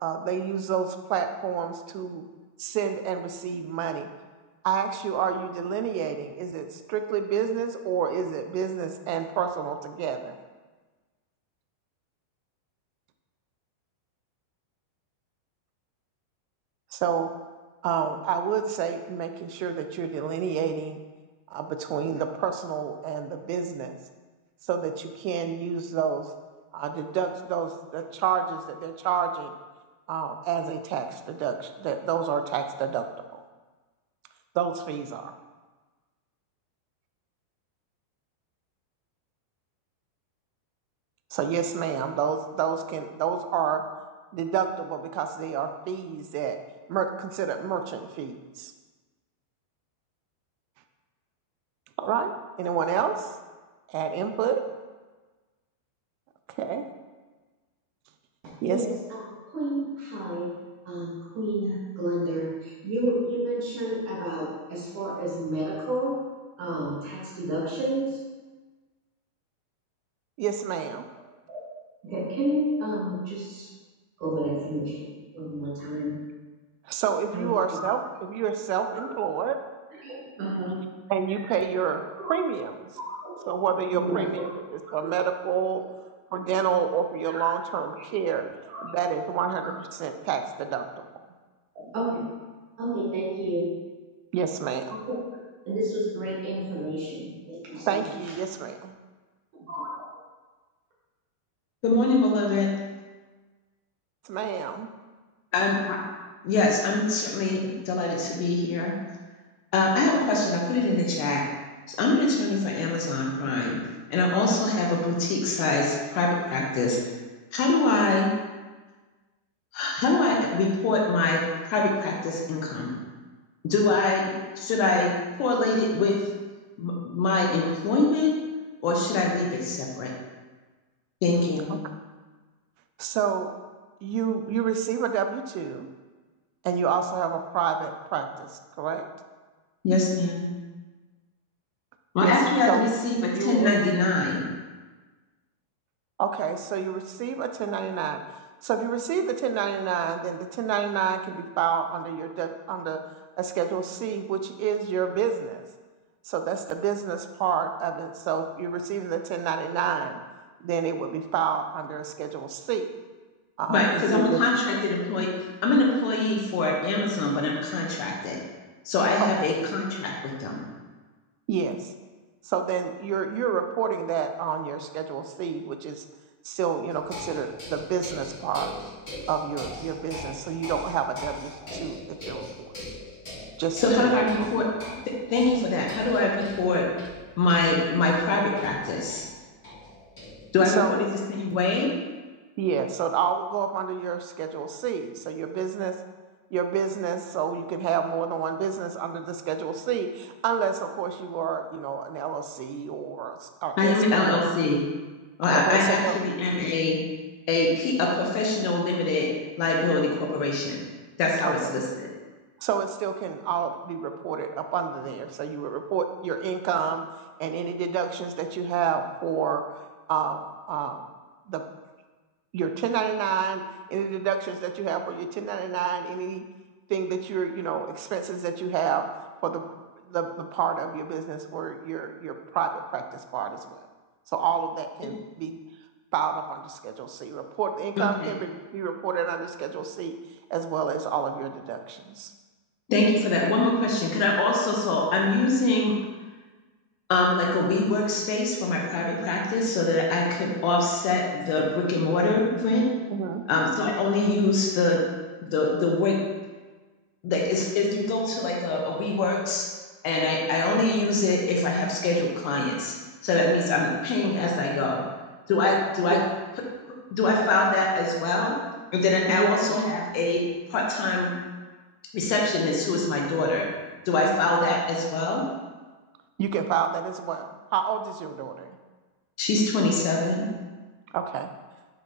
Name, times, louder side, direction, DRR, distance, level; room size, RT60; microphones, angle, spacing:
voice 1, 0.0-2.3 2.6-4.1 4.6-10.4 16.9-17.3 17.8-21.0 21.5-24.0 24.7-26.3 26.7-29.5 30.1-33.1 34.6-35.3 41.3-43.8 44.3-46.6 46.9-48.7 52.0-52.3 52.6-53.3 53.9-54.6 56.6-56.8 58.6-58.8 70.4-71.0 76.9-78.0 78.3-79.6 81.1-82.0 82.3-82.7 83.5-84.6 84.9-85.8 86.3-88.5 88.8-90.9 94.3-94.8 97.9-98.9 104.3-104.9 133.0-133.5 134.0-135.9 136.7-138.5 138.8-139.1 142.2-142.3 142.7-142.9 143.3-143.7 146.2-148.2 148.6-153.0 153.4-155.7 156.3-160.2 160.6-162.9 163.6-164.4 171.5-171.8 172.5-176.0 176.5-178.7 179.3-182.7 183.6-184.5 190.8-191.0 192.6-195.9 196.5-204.4 205.6-206.2 211.4-211.5 212.6-217.0 217.4-219.6 220.1-221.0 221.5-221.6 222.5-226.4 226.9-229.1 229.4-229.6 230.1-233.0 233.3-233.8 234.3-235.6 236.1-240.2 240.5-242.3 253.1-253.4 266.0-266.3 269.3-269.8 276.4-278.8 281.1-281.5, right 8 dB, 80° right, 7 dB, 2.6 m, -29 dB
voice 2, 58.6-60.6 60.8-66.2 66.6-68.2 71.5-71.6 72.0-73.7 74.2-75.0 75.3-76.1 77.3-77.8 79.0-79.1 79.9-80.8 81.4-81.5 82.2-82.3 83.1-83.4 83.9-84.5 84.9-85.2 87.2-87.4 88.7-88.8 89.6-89.8 90.3-90.4 91.8-92.3 92.8-93.7 94.8-98.3 99.7-99.9, right 1 dB, 55° right, -5 dB, 2.9 m, -31 dB
voice 3, 101.8-102.8 105.5-106.1 106.4-109.0 109.7-111.5 111.9-113.8 114.1-117.0 117.5-118.4 119.7-123.0 123.6-126.3 126.8-128.5 128.8-130.1 131.2-131.8 139.8-140.5 142.2-144.5 163.7-168.4 168.9-170.6 183.8-184.7 185.1-186.9 187.4-189.3 190.5-192.0 203.8-204.9 205.4-207.1 207.5-210.8 211.2-212.1 235.0-235.1 238.0-238.3 242.9-246.0 247.1-253.0 253.5-255.1 255.4-256.3 257.2-259.7 260.0-263.0 263.2-265.0 265.5-266.3 266.6-266.7 267.1-268.6 268.9-271.3 272.1-273.7 274.1-275.5 279.4-280.5, left 2 dB, 80° left, 0 dB, 3.0 m, -24 dB
sound 1, 176.9-190.5, left 1 dB, 25° left, 1.5 m, -41 dB
8.7 x 4.8 x 4.0 m, 1.3 s
omnidirectional pair, 5.1 m